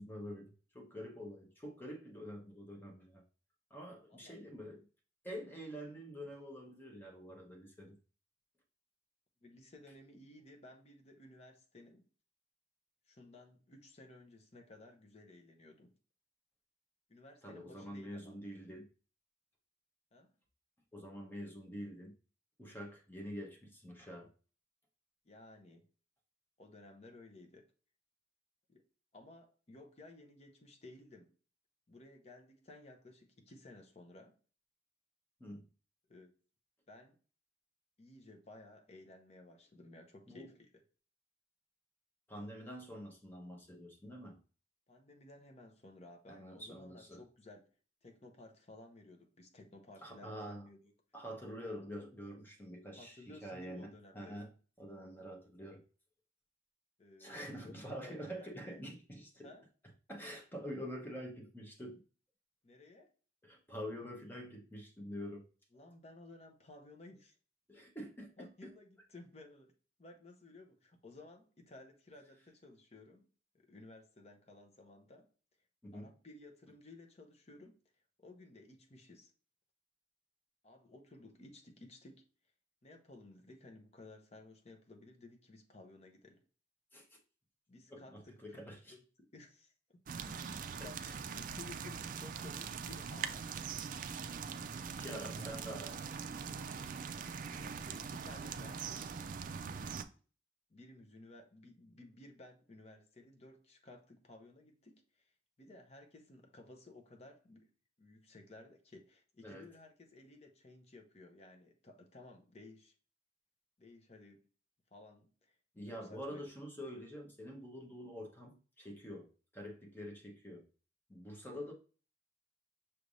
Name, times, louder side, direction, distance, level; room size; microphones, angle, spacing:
voice 1, 0.0-3.2 3.7-4.9 5.2-8.0 17.4-18.9 20.9-22.1 22.6-24.3 35.4-35.6 40.3-40.5 42.3-44.4 46.3-47.2 50.0-50.7 51.1-54.5 54.8-55.8 57.2-59.5 60.1-62.0 63.4-65.5 67.7-68.5 75.8-76.1 86.9-87.1 87.9-88.9 90.2-91.1 94.9-96.2 109.4-109.7 115.7-120.6 121.1-121.7, equal, 10° left, 1.0 m, -46 dB
voice 2, 9.4-12.0 13.1-15.9 17.1-18.3 20.1-20.3 25.2-25.9 26.6-27.7 28.7-28.8 29.1-31.3 31.9-34.3 36.1-36.3 36.9-37.2 38.0-40.5 44.9-47.6 48.0-50.9 53.0-54.4 57.0-57.7 58.0-58.8 59.4-59.7 62.6-63.1 65.7-67.3 68.4-69.7 70.0-73.3 73.5-75.3 75.9-77.7 78.2-79.3 80.6-82.2 82.8-86.4 87.7-88.6 88.9-89.0 89.3-89.7 90.6-90.9 91.3-93.6 94.8-95.8 97.1-99.1 99.7-100.1 100.7-105.2 105.6-107.7 108.0-112.9 113.8-114.4 114.9-115.6 115.9-116.4, left 2 dB, 40° left, 0.8 m, -56 dB
sound 1, 90.1-100.0, right 6 dB, 50° right, 0.3 m, -42 dB
5.8 x 3.3 x 2.6 m
head